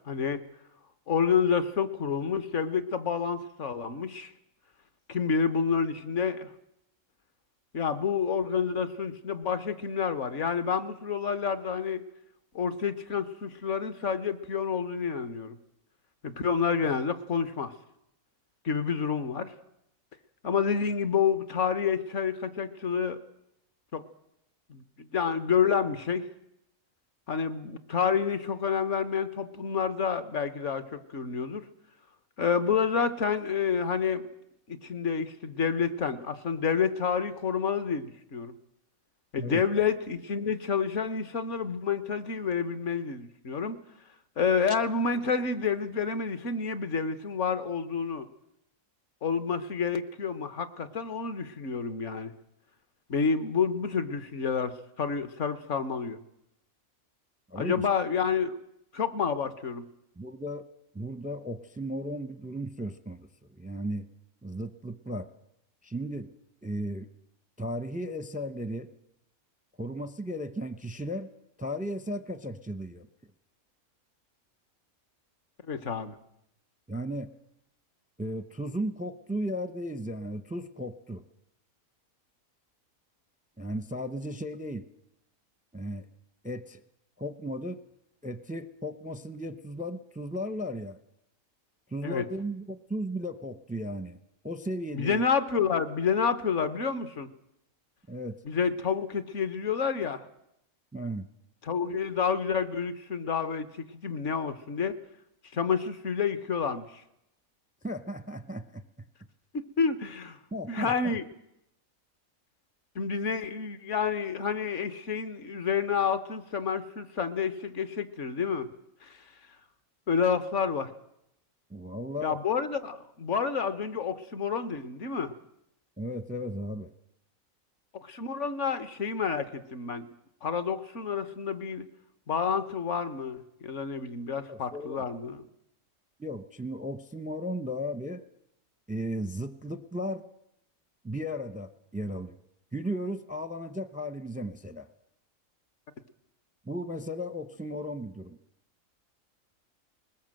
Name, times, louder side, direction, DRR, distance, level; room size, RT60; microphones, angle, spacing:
voice 1, 0.1-0.4 1.1-4.3 5.1-6.5 7.7-12.1 12.5-15.6 16.2-17.7 18.6-19.5 20.4-23.2 23.9-24.0 24.7-26.3 27.3-31.7 32.4-34.3 34.7-38.5 39.3-43.8 44.4-48.3 49.2-52.3 53.1-56.2 57.5-58.6 58.9-59.9 75.7-76.2 92.0-92.2 94.9-97.3 98.4-100.2 101.6-105.0 105.5-107.0 109.5-110.4 110.7-111.2 112.9-118.7 119.0-119.2 120.1-120.9 122.2-125.3 128.0-130.1 130.4-131.9 132.3-135.4, left 6 dB, 60° left, 12 dB, 1.4 m, -29 dB
voice 2, 39.4-39.8 57.5-57.8 60.2-60.7 60.9-64.1 64.4-65.3 65.8-66.3 66.6-67.1 67.6-68.9 69.8-71.3 71.6-73.1 76.9-77.3 78.2-81.2 83.6-84.9 85.7-86.1 86.4-86.8 87.2-87.8 88.2-91.0 91.9-94.2 94.4-95.2 98.1-98.4 100.9-101.3 107.8-108.8 110.5-111.2 121.7-122.4 126.0-126.9 134.5-135.0 136.2-138.2 138.9-140.2 141.0-142.3 142.7-144.9 146.7-148.4, equal, 10° right, 13 dB, 0.5 m, -35 dB
21.0 x 19.5 x 7.7 m, 0.82 s
omnidirectional pair, 1.5 m